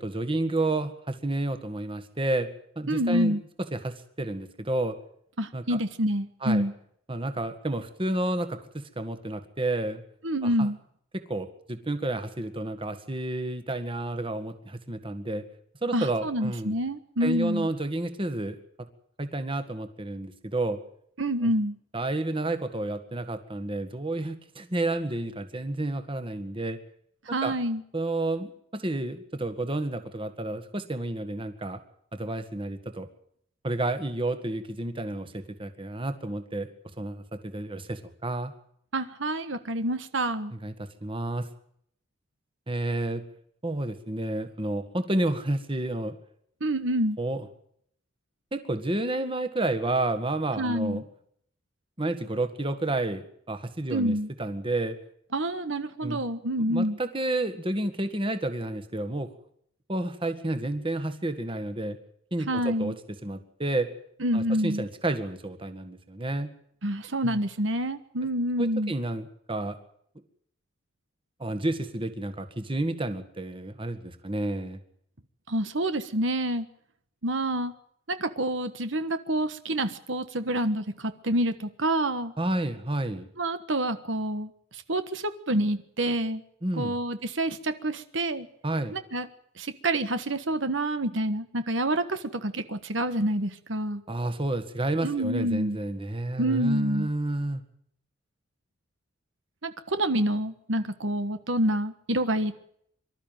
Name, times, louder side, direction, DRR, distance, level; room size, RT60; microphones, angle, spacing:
voice 1, 0.0-2.5 2.8-3.4 3.7-5.0 5.5-5.8 6.4-6.6 7.1-10.0 10.4-10.7 11.3-15.4 15.8-16.7 17.2-18.6 19.2-20.8 21.4-21.5 21.9-26.8 27.3-27.5 27.9-31.8 32.1-33.1 33.6-36.7 37.0-38.5 40.5-40.7 41.0-41.5 42.7-43.2 43.6-46.2 47.2-47.5 48.5-51.0 52.0-55.0 56.0-56.2 56.6-59.3 59.9-62.0 62.3-62.9 63.2-63.9 64.3-66.5 67.2-67.4 68.6-69.8 71.4-74.8 82.4-83.3 86.6-87.0 88.6-89.0 94.1-97.6, right 2 dB, 25° right, 9 dB, 1.7 m, -30 dB
voice 2, 2.9-3.4 5.4-6.7 10.2-10.8 15.9-17.7 21.2-21.8 27.3-27.8 38.9-40.5 46.6-47.2 50.6-51.0 53.9-54.3 55.3-57.0 62.5-62.9 64.2-64.9 66.8-68.9 75.5-76.7 77.2-77.7 78.1-82.3 83.4-86.4 86.8-88.5 88.9-89.3 89.6-94.0 95.0-95.8 96.4-97.1 99.6-102.5, right 1 dB, 75° right, 9 dB, 1.4 m, -27 dB
24.5 x 13.0 x 9.2 m, 0.68 s
head